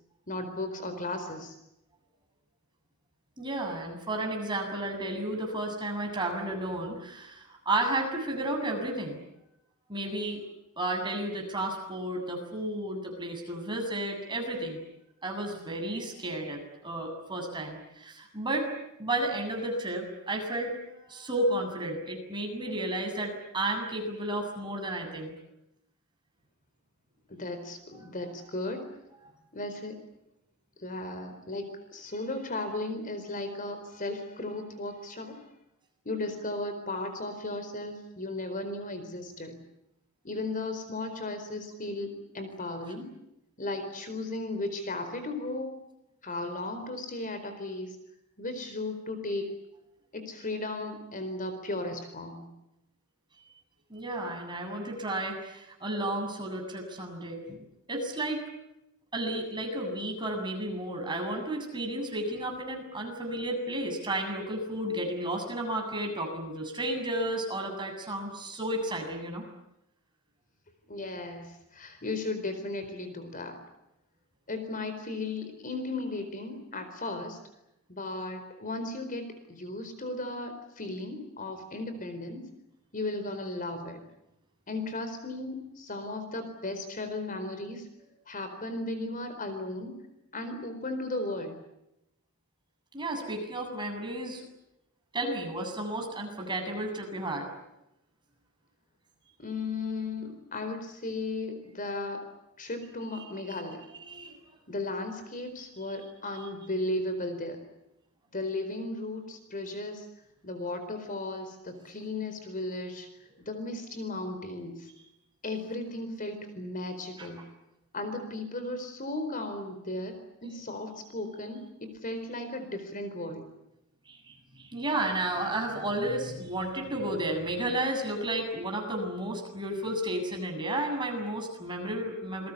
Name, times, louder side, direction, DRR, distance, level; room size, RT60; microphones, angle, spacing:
voice 1, 0.3-1.6 27.3-28.9 29.5-30.0 30.8-35.4 36.0-39.6 40.2-43.1 43.6-45.8 46.2-48.0 48.4-49.5 50.1-52.5 70.9-73.6 74.5-77.4 77.9-82.4 82.9-84.0 84.7-87.9 88.3-89.9 90.3-91.6 99.4-102.2 102.6-103.9 104.7-107.6 108.3-110.1 110.4-113.1 113.4-114.9 115.4-117.4 117.9-123.5, left 2 dB, 40° left, 9 dB, 4.3 m, -35 dB
voice 2, 3.4-9.2 9.9-10.4 10.8-14.8 15.2-18.7 19.0-25.3 53.9-58.4 59.1-69.4 92.9-94.4 95.1-97.5 104.1-104.4 117.2-117.3 124.1-132.5, right 1 dB, 20° right, 3 dB, 7.7 m, -32 dB
28.5 x 22.5 x 8.5 m, 0.87 s
head